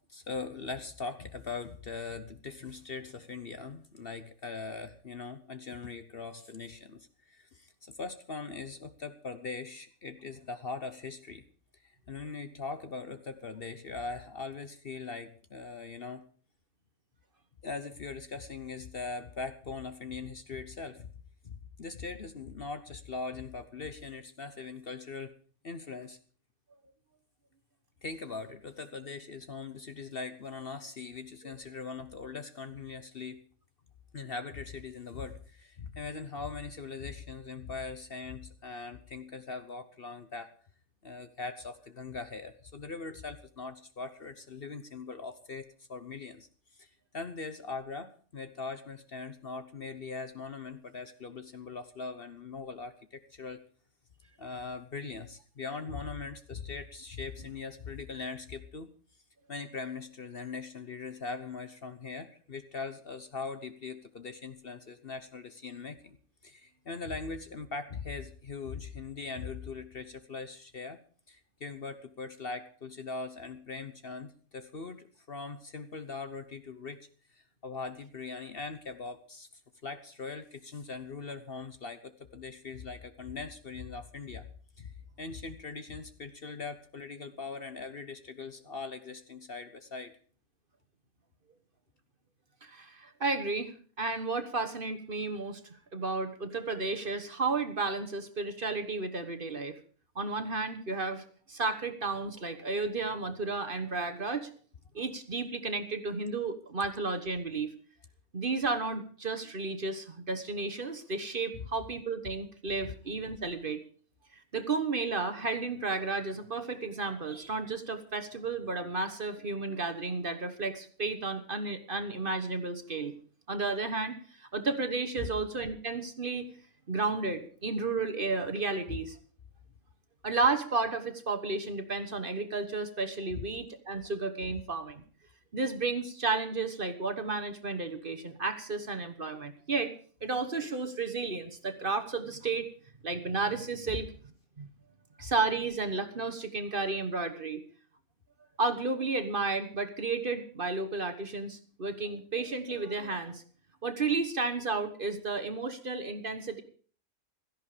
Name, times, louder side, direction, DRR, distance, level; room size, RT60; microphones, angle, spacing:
voice 1, 0.1-11.4 12.1-16.2 17.6-21.1 21.4-25.3 25.6-26.2 28.0-33.4 34.1-40.5 41.0-46.5 46.8-46.9 47.1-53.6 54.4-58.9 59.5-66.2 66.4-71.0 71.3-77.1 77.3-79.5 79.8-84.5 84.8-84.9 85.2-90.1 112.8-112.9 125.2-125.3 128.9-129.0 133.3-133.4 143.9-144.0 145.2-145.3, left 4 dB, 45° left, 10 dB, 1.1 m, -41 dB
voice 2, 92.6-95.6 95.9-99.8 100.1-104.5 104.9-107.7 108.3-113.8 114.3-123.1 123.5-126.5 126.9-129.1 130.2-135.0 135.5-139.9 140.2-142.7 143.0-144.1 144.6-144.7 145.2-147.6 148.6-153.4 153.8-156.6, right 3 dB, 40° right, 9 dB, 1.3 m, -32 dB
16.5 x 13.5 x 5.0 m, 0.43 s
omnidirectional pair, 1.5 m